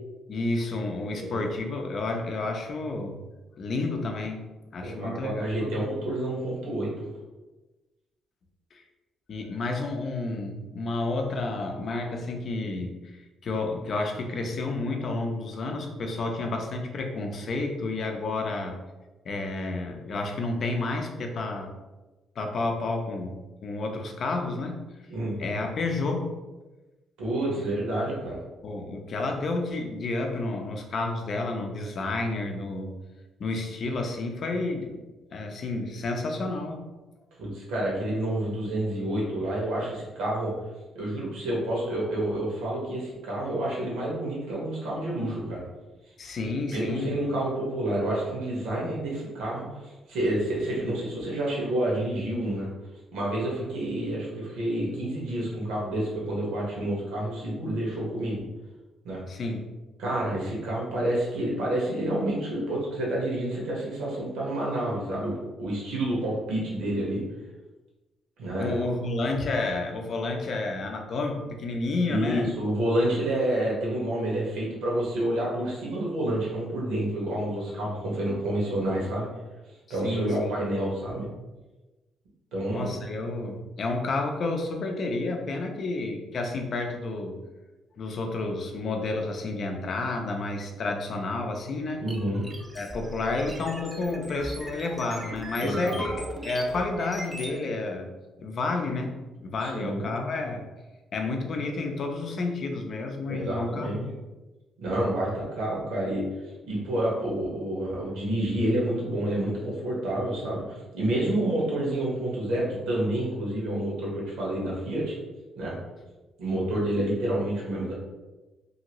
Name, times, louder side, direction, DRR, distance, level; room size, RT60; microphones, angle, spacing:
voice 1, 0.3-3.2 3.6-4.4 4.7-5.7 8.7-8.8 9.3-18.8 19.2-21.7 22.4-24.8 25.4-26.3 27.4-27.7 28.6-32.9 33.4-35.0 35.3-36.8 46.2-47.2 59.3-59.7 68.6-72.5 79.9-80.6 82.7-87.4 88.0-92.1 92.7-98.1 98.4-100.6 101.1-104.1, left 2 dB, 55° left, 3 dB, 0.5 m, -30 dB
voice 2, 4.8-7.0 25.1-25.4 27.2-28.4 37.4-40.5 40.9-45.6 46.7-52.7 53.1-58.4 59.0-59.2 60.0-67.2 68.4-68.9 72.1-79.3 79.9-81.3 82.5-82.9 92.0-92.4 95.6-96.0 99.6-100.1 103.3-104.0 104.8-106.2 106.7-115.2 115.6-115.8 116.4-117.9, right 1 dB, 90° right, -4 dB, 1.1 m, -29 dB
sound 1, 92.1-97.6, right 1 dB, 15° right, 0.6 m, -38 dB
2.7 x 2.6 x 2.9 m, 1.1 s
cardioid pair, 90°, 0 cm